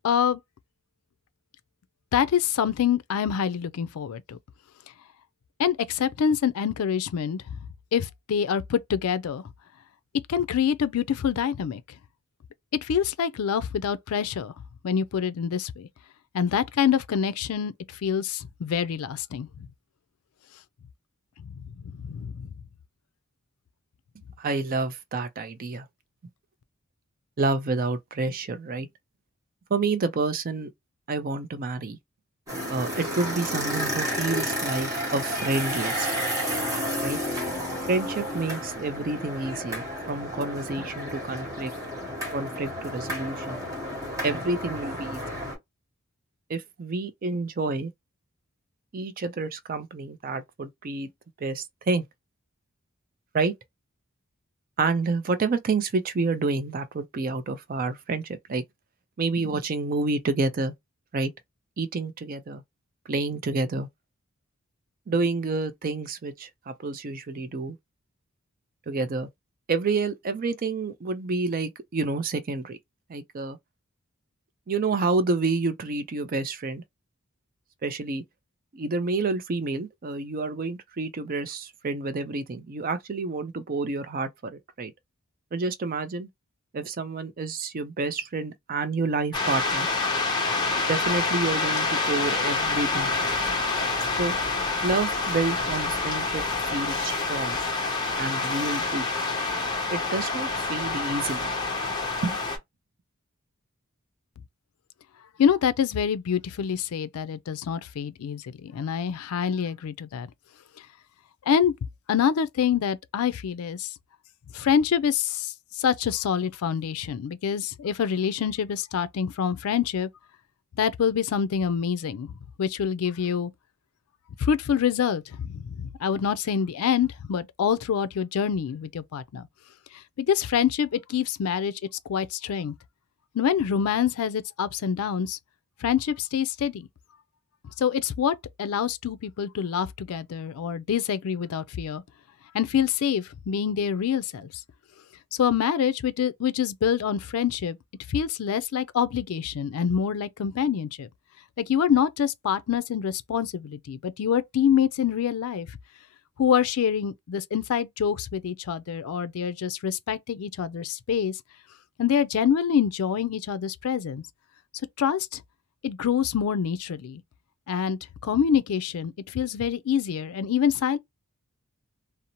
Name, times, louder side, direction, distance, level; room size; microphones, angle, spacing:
voice 1, 0.0-0.4 2.1-4.4 5.6-7.5 7.9-9.4 10.3-11.8 12.8-14.5 14.8-15.9 16.3-17.7 18.0-19.7 21.4-21.5 21.8-22.5 105.4-110.3 111.5-111.7 112.1-113.9 114.5-120.1 120.8-122.3 122.6-123.5 124.4-129.5 130.2-131.7 132.1-132.7 133.3-135.4 135.8-136.9 137.8-142.0 142.5-144.5 145.4-147.8 148.1-151.1 151.6-155.7 156.4-161.4 162.0-164.3 165.0-165.4 165.8-167.2 167.7-171.0, left 8 dB, 85° left, 0.4 m, -26 dB
voice 2, 24.4-25.9 27.4-28.9 29.7-30.7 31.1-32.0 32.7-36.1 37.0-37.2 37.9-41.7 42.3-43.6 44.2-45.2 46.5-47.9 48.9-51.1 51.4-52.0 53.3-53.5 54.8-58.6 59.2-60.7 61.1-61.3 61.8-62.6 63.1-63.9 65.1-67.8 68.9-69.3 69.7-72.8 73.1-73.6 74.7-76.8 77.8-78.2 78.7-84.9 85.5-86.3 86.7-89.9 90.9-93.4 94.1-94.3 94.8-96.4 96.7-97.6 98.2-99.0 99.9-101.5 102.2-102.4, right 3 dB, 40° right, 0.4 m, -29 dB
sound 1, 32.5-45.6, equal, 15° right, 1.3 m, -31 dB
windy pine forest (strong), 89.3-102.6, left 3 dB, 20° left, 0.8 m, -27 dB
2.6 x 2.0 x 2.9 m
head